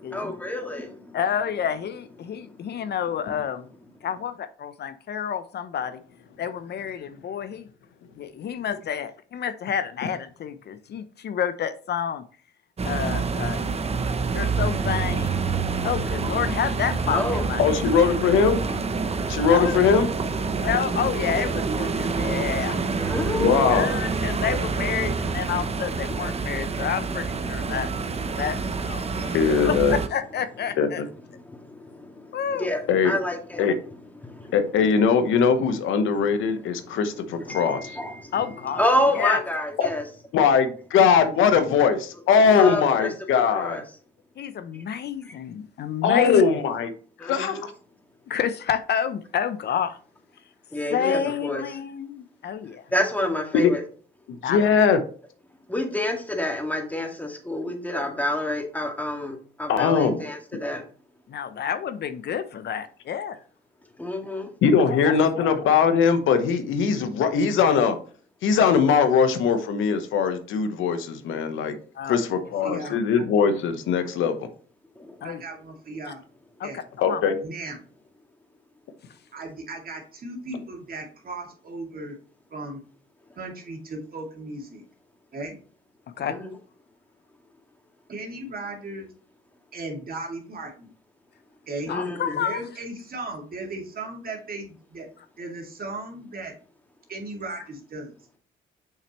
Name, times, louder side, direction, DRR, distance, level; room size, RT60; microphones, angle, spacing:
voice 1, 0.0-1.2 2.4-2.7 17.1-17.5 18.4-19.4 20.5-20.7 22.9-23.9 25.6-25.7 26.1-26.9 27.5-27.9 28.3-28.6 29.0-29.5 31.3-33.7 34.2-34.5 36.0-36.1 36.4-38.3 38.7-40.0 42.5-43.1 43.5-43.8 44.7-44.8 45.2-45.3 47.2-47.7 50.7-51.6 52.9-53.8 55.7-60.8 64.0-64.5 75.0-75.2 86.2-86.5 91.9-92.4, left 1 dB, 10° left, 2 dB, 1.9 m, -29 dB
voice 2, 1.1-3.7 4.0-6.0 6.4-7.7 8.2-12.2 12.8-13.6 14.3-17.9 19.5-19.8 20.6-22.8 23.7-28.1 28.4-29.4 29.7-31.0 32.3-32.8 38.3-38.8 39.1-39.4 44.4-46.4 48.3-50.0 50.9-52.8 54.4-54.7 61.3-63.4 64.9-65.4 71.9-72.5 72.8-72.9 75.2-75.4 76.1-76.2 76.6-77.2 86.2-86.4 91.9-92.6, left 8 dB, 55° left, 11 dB, 0.6 m, -29 dB
sound 1, 12.8-30.1, right 4 dB, 30° right, 0.7 m, -27 dB
voice 3, 17.6-18.6 19.3-20.1 23.4-23.9 29.3-30.0 30.8-31.1 32.9-33.1 33.6-33.8 34.5-38.0 40.3-43.8 46.0-46.9 47.2-47.7 53.5-53.7 54.3-55.0 59.7-60.2 64.6-68.0 68.4-71.7 72.1-74.5 77.0-77.3, left 6 dB, 80° left, 9 dB, 1.0 m, -20 dB
voice 4, 72.4-73.3 75.2-76.2 76.6-76.8 77.4-77.8 79.3-82.2 82.5-82.8 83.4-84.8 85.3-85.6 88.1-89.1 89.7-90.9 91.7-91.9 92.3-95.1 95.4-96.5 97.1-98.1, right 2 dB, 50° right, 1 dB, 2.3 m, -36 dB
6.7 x 5.7 x 3.0 m, 0.42 s
cardioid pair, 90°, 20 cm